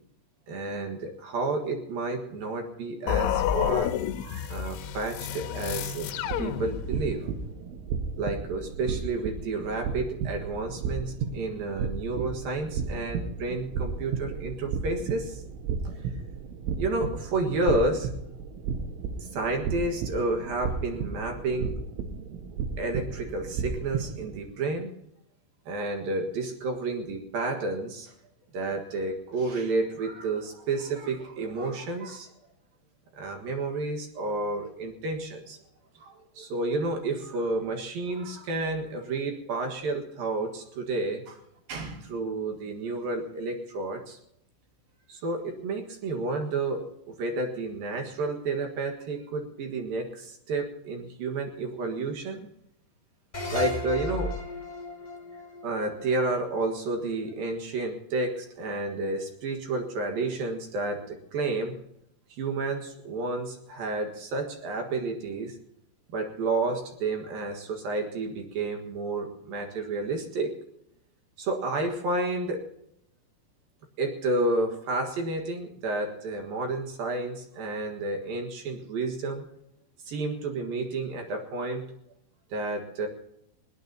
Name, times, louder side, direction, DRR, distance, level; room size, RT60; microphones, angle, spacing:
voice 1, 0.5-6.1 6.4-7.3 8.2-15.4 16.8-18.1 19.2-21.7 22.8-24.9 25.7-28.1 28.5-32.3 33.2-35.6 36.0-41.4 41.7-44.2 45.1-52.4 53.5-54.4 55.6-61.8 62.3-65.6 66.1-70.5 71.4-72.7 74.0-79.5 80.1-81.9 82.5-83.1, right 2 dB, 60° right, 4 dB, 2.7 m, -31 dB
sound 1, 3.1-7.2, left 10 dB, 85° left, 3.7 m, -30 dB
sound 2, 6.2-24.4, right 5 dB, 80° right, 3.6 m, -34 dB
sound 3, 53.3-56.6, left 2 dB, 10° left, 2.5 m, -34 dB
21.0 x 19.0 x 2.8 m, 0.78 s
omnidirectional pair, 5.8 m